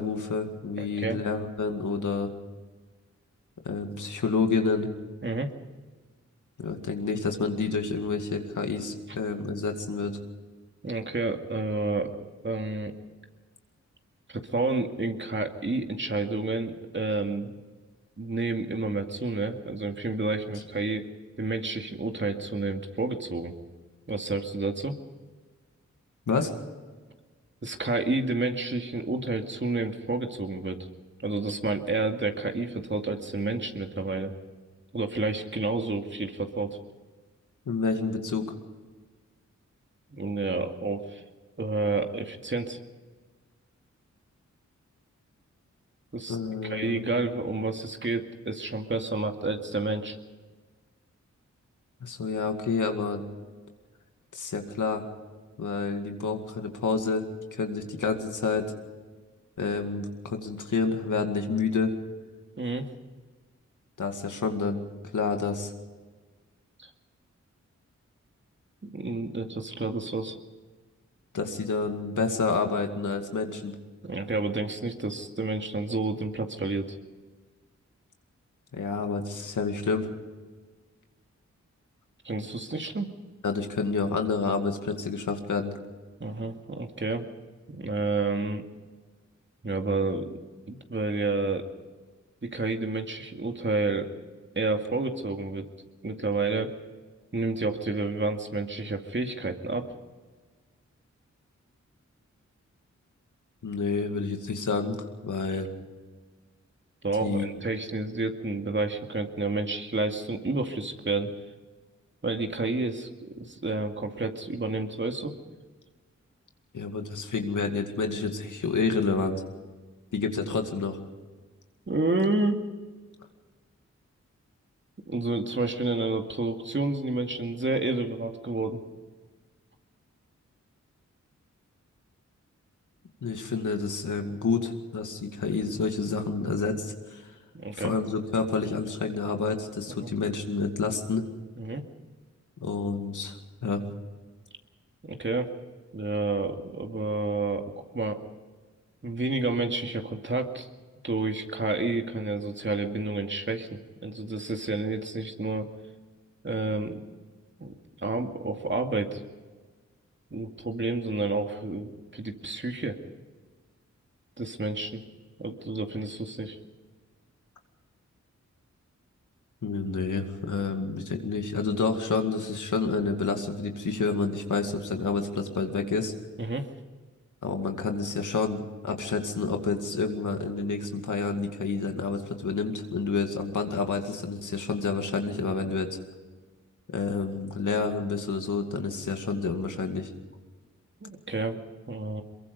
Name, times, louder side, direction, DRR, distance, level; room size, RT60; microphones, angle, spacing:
voice 1, 0.0-2.3 3.6-4.9 6.6-10.2 26.3-26.5 37.7-38.5 46.3-47.2 52.0-53.2 54.3-55.1 55.6-57.3 57.5-58.7 59.6-61.9 64.0-64.8 65.1-65.7 71.3-73.8 78.7-80.1 83.4-85.7 103.6-105.7 107.2-107.5 116.7-119.4 120.1-121.0 133.2-137.3 137.7-141.2 142.6-143.8 169.6-176.1 177.4-186.0 186.9-190.1, left 4 dB, 85° left, 5 dB, 2.3 m, -29 dB
voice 2, 0.7-1.2 5.2-5.5 10.8-12.9 14.3-17.6 18.2-21.1 21.4-23.5 24.1-25.0 27.6-30.9 31.2-34.3 34.9-36.8 40.1-41.2 41.6-42.8 46.1-46.4 46.6-50.2 62.6-62.9 66.8-66.9 68.8-70.4 74.0-77.0 82.2-83.1 86.2-87.2 87.7-88.6 89.6-90.3 90.7-91.7 92.4-94.1 94.6-95.7 96.0-96.7 97.3-99.9 107.0-111.3 112.2-115.3 121.9-122.6 125.1-128.8 137.5-137.9 140.0-140.1 141.6-141.8 145.0-145.5 145.9-148.2 149.0-150.7 151.0-155.7 156.4-157.0 157.6-159.2 160.3-163.0 164.4-165.0 165.4-166.6 176.4-176.7 191.0-191.6 191.9-192.2, right 3 dB, 40° right, 5 dB, 2.3 m, -30 dB
23.0 x 22.0 x 5.4 m, 1.4 s
cardioid pair, 45°, 30 cm